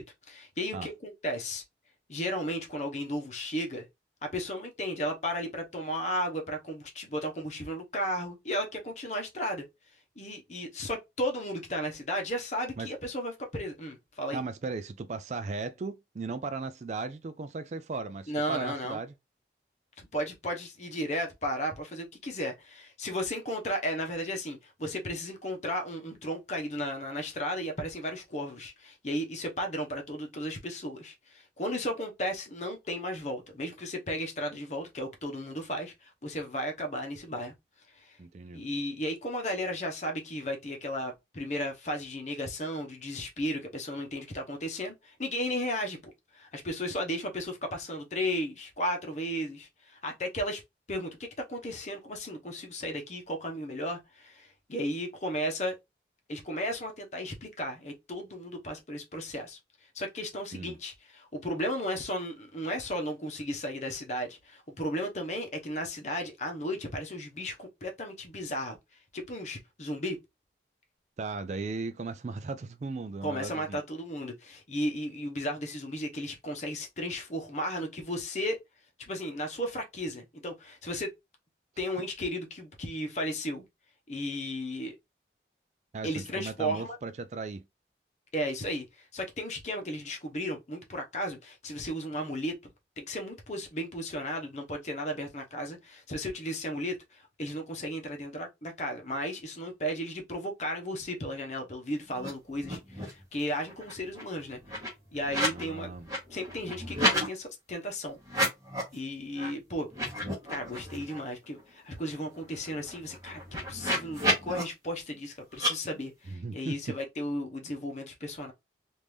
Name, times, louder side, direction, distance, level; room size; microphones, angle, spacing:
voice 1, 0.0-1.6 2.1-3.9 4.2-9.6 10.2-14.4 18.3-19.0 20.0-37.5 37.9-38.2 38.5-46.0 46.3-50.6 50.9-51.2 51.5-55.8 56.3-59.6 59.9-68.8 69.1-70.2 73.2-78.6 79.1-81.1 81.8-83.6 84.1-84.9 86.0-87.0 88.3-105.9 106.3-108.2 108.9-109.9 110.5-113.4 113.7-118.5, equal, 40° left, 0.8 m, -34 dB
voice 2, 14.3-19.1 38.2-38.6 60.5-60.8 71.2-73.8 85.9-87.6 105.5-106.1 116.3-117.0, right 4 dB, 40° right, 0.3 m, -37 dB
sound 1, 102.2-102.3 102.6-103.2 103.6-105.6 105.9-107.3 108.2-109.0 109.4-109.5 109.9-111.2 111.6-111.7 111.9-114.6 115.5-115.7, equal, 20° right, 1.2 m, -32 dB
3.5 x 2.6 x 3.0 m
head